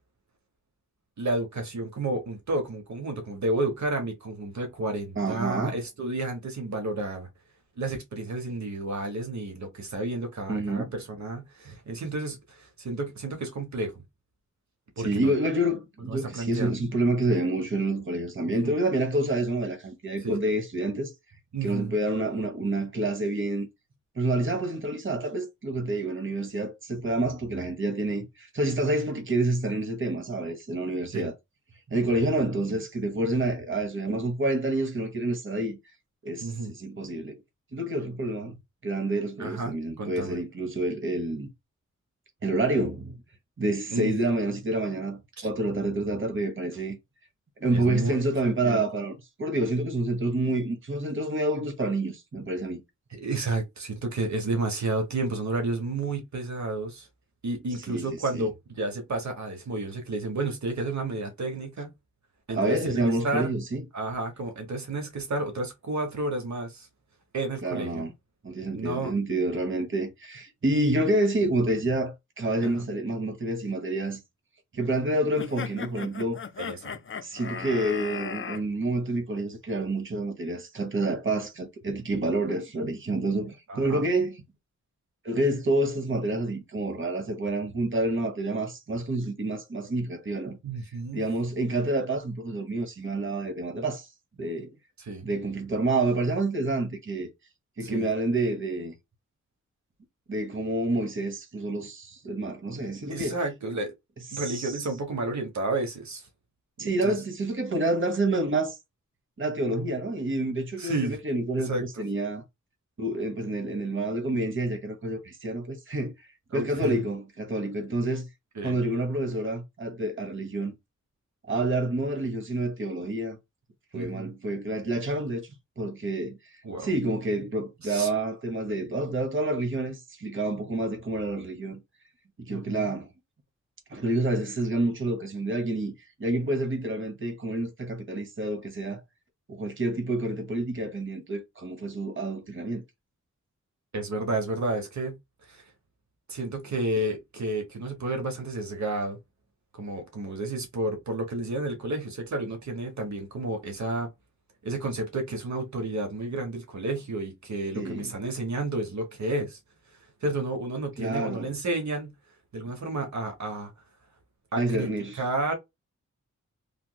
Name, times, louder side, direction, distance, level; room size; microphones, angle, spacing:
voice 1, 1.2-7.3 7.8-14.0 15.0-15.3 16.1-16.7 18.6-18.7 20.2-20.3 21.5-21.9 31.1-31.3 36.4-36.7 39.4-40.4 43.9-44.1 45.4-45.5 47.7-48.1 48.6-48.8 53.1-57.1 57.4-61.9 62.5-63.5 63.9-66.9 67.3-68.0 68.7-69.1 72.6-72.8 76.6-77.0 83.7-84.0 90.6-91.3 95.0-95.2 97.8-98.1 103.1-103.9 104.3-106.3 106.8-107.1 110.8-111.2 111.6-112.0 116.5-117.0 118.5-118.8 123.9-124.3 126.6-126.9 127.8-128.1 132.5-133.0 143.9-145.2 145.5-145.6 146.3-149.2 149.8-154.1 154.6-159.6 160.2-162.1 162.5-163.7 164.5-164.9 165.2-165.5, right 2 dB, 70° right, 1.1 m, -31 dB
voice 2, 5.2-5.8 10.5-10.9 15.0-21.1 21.6-23.7 24.2-31.3 31.9-35.8 36.2-37.4 37.7-38.5 38.8-41.5 42.4-43.2 43.6-47.0 47.6-52.8 57.9-58.5 62.6-63.8 67.6-68.1 68.4-74.2 74.7-76.4 77.2-84.4 85.2-90.6 91.1-94.1 94.4-94.7 95.2-97.3 97.8-98.9 100.3-103.4 104.3-104.9 106.8-108.8 109.4-112.4 113.0-116.1 116.5-118.3 118.6-120.7 121.5-123.4 123.9-126.4 126.8-131.8 132.5-133.1 133.9-135.9 136.2-139.0 139.5-142.8 157.7-158.1 161.0-161.5 164.6-165.2, right 2 dB, 40° right, 1.1 m, -28 dB
sound 1, 75.4-78.6, left 6 dB, 45° left, 0.5 m, -37 dB
3.4 x 3.0 x 2.2 m
wide cardioid pair, 80°, 30 cm